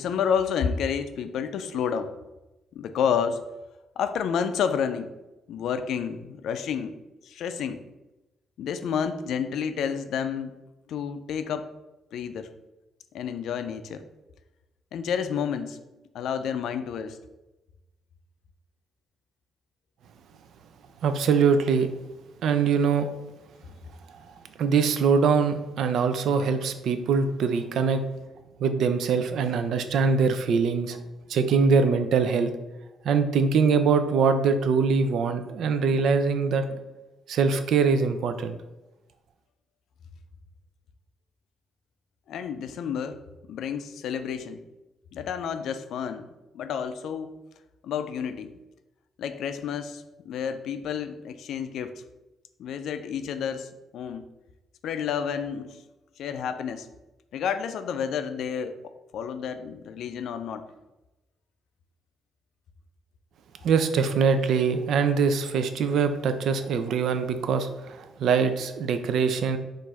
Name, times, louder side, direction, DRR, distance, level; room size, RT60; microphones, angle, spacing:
voice 1, 0.0-2.1 2.7-3.4 4.0-5.1 5.5-7.0 7.2-7.8 8.6-10.5 10.9-11.6 12.1-12.5 13.1-14.0 14.9-15.8 16.1-17.2 42.3-43.2 43.5-44.6 45.1-46.3 46.5-47.3 47.8-48.5 49.2-52.0 52.6-54.2 54.8-55.8 56.2-56.9 57.3-58.7 59.1-60.6, left 7 dB, 75° left, 9 dB, 0.4 m, -30 dB
voice 2, 21.0-21.9 22.4-23.1 24.1-24.2 24.6-28.0 28.6-31.0 31.3-32.5 33.0-36.8 37.3-38.6 63.6-69.6, right 5 dB, 75° right, 9 dB, 0.4 m, -23 dB
4.7 x 2.5 x 4.1 m, 1.0 s
cardioid pair, 90°, 0 cm